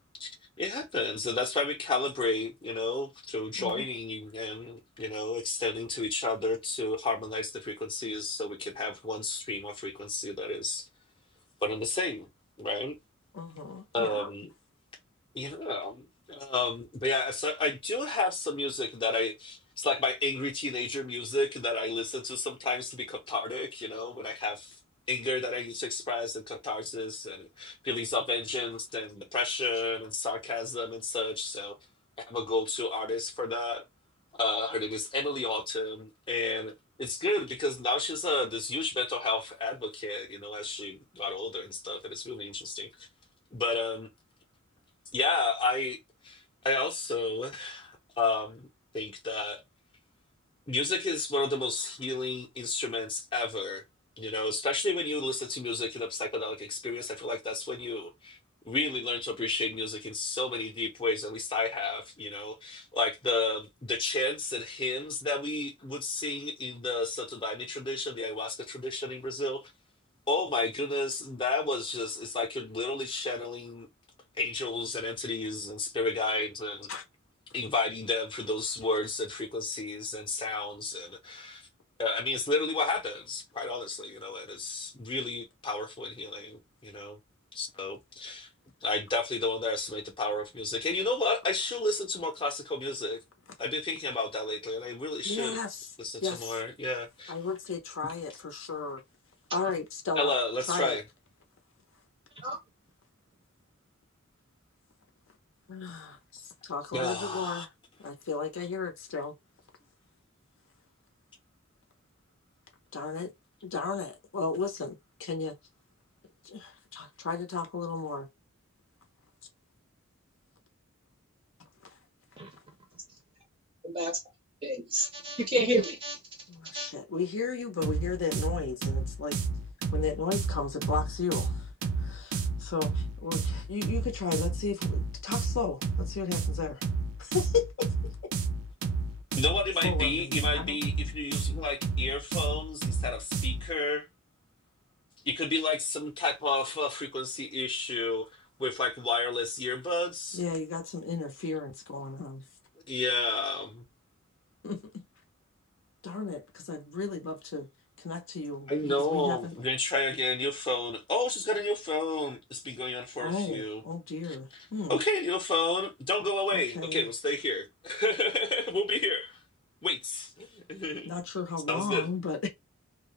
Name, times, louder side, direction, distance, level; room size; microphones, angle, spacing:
voice 1, 0.6-10.9 11.6-12.3 12.6-13.0 13.9-14.5 15.3-24.8 25.1-31.8 32.3-33.8 34.4-36.7 37.0-42.9 43.5-44.1 45.1-46.0 46.2-46.4 46.6-48.7 48.9-49.6 50.7-53.8 54.2-58.4 58.6-69.7 70.3-73.9 74.4-76.9 77.5-81.7 82.0-87.2 87.5-88.5 88.8-93.2 93.6-95.6 96.0-97.3 100.1-101.0 106.9-107.6 139.3-144.1 145.3-148.3 148.6-150.4 152.9-153.8 158.7-163.8 164.3-169.4 169.8-171.1 171.7-172.1, left 3 dB, 25° left, 0.6 m, -31 dB
voice 2, 13.3-14.3 76.9-77.0 95.2-95.9 96.2-96.6 97.3-99.0 99.5-100.3 100.7-101.0 105.7-107.7 108.0-109.3 112.9-113.3 113.6-115.5 116.4-118.3 126.5-129.4 129.9-131.7 132.0-136.8 137.2-137.9 139.8-140.8 150.3-152.4 154.6-155.0 156.0-157.7 158.0-159.6 163.2-165.0 166.5-167.0 171.0-172.5, left 5 dB, 65° left, 0.5 m, -34 dB
voice 3, 123.8-124.2 124.6-126.2 126.7-126.9, equal, 25° right, 0.5 m, -29 dB
sound 1, 127.8-143.7, right 4 dB, 90° right, 0.5 m, -31 dB
2.3 x 2.0 x 2.9 m
head